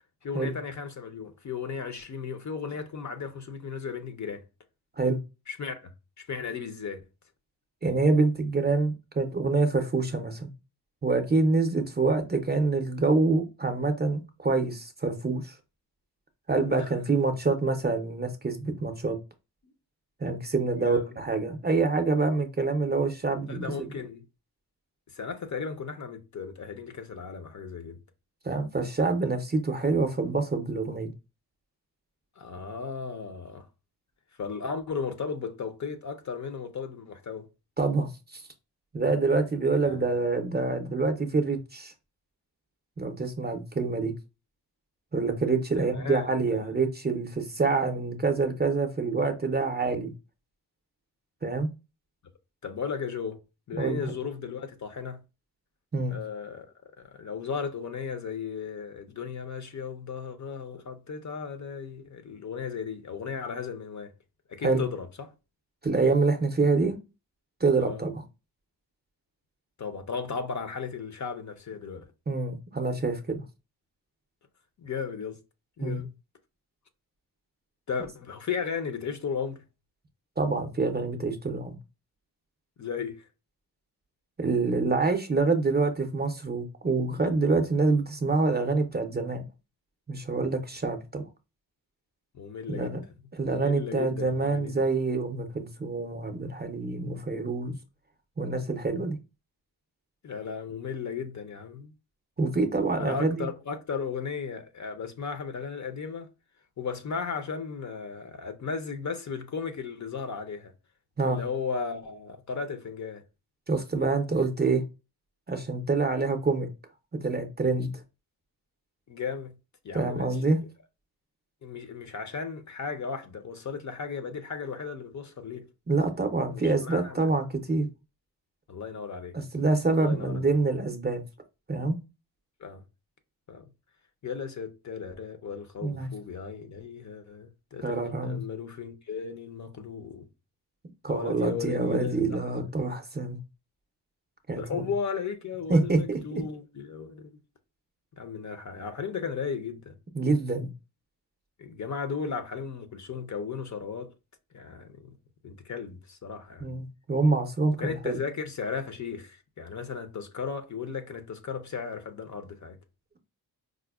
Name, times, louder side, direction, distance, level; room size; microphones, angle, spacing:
voice 1, 0.2-4.4 5.5-5.9 6.2-7.0 16.8-16.9 19.6-19.7 20.8-21.2 23.5-24.2 25.1-28.0 32.4-33.7 34.4-37.5 39.8-40.1 45.8-46.7 52.6-53.4 53.7-55.2 56.1-56.7 57.0-64.1 64.5-65.3 67.8-68.0 69.8-72.1 74.8-75.4 75.8-76.1 77.9-79.6 82.8-83.3 92.3-93.0 93.4-94.9 100.2-101.9 103.0-106.3 106.8-110.7 111.2-113.2 119.1-119.6 119.8-120.5 121.6-125.7 126.5-127.3 128.7-129.3 129.9-130.4 132.6-132.8 133.5-133.6 134.2-140.3 141.1-142.4 144.6-147.4 148.2-150.0 151.6-154.1 154.5-155.2 155.4-156.7 157.8-162.8, left 6 dB, 45° left, 0.5 m, -35 dB
voice 2, 7.8-10.5 11.0-15.6 16.5-19.2 20.2-23.6 28.4-31.1 37.8-38.4 38.9-41.9 43.0-44.1 45.1-50.1 51.4-51.7 53.8-54.1 55.9-56.2 64.6-64.8 65.8-67.0 67.6-68.2 72.3-73.4 75.8-76.0 80.4-81.8 84.4-89.5 90.1-91.2 92.7-93.0 93.3-97.8 98.4-99.2 102.4-103.5 111.2-111.4 113.7-114.8 115.5-116.7 117.1-117.9 119.9-120.6 125.9-127.9 129.3-131.2 131.7-132.0 135.8-136.1 137.8-138.4 141.0-143.4 144.5-144.9 145.7-146.2 150.1-150.7 156.6-158.2, right 3 dB, 25° right, 0.5 m, -26 dB
4.8 x 2.1 x 2.3 m
wide cardioid pair, 115°, 41 cm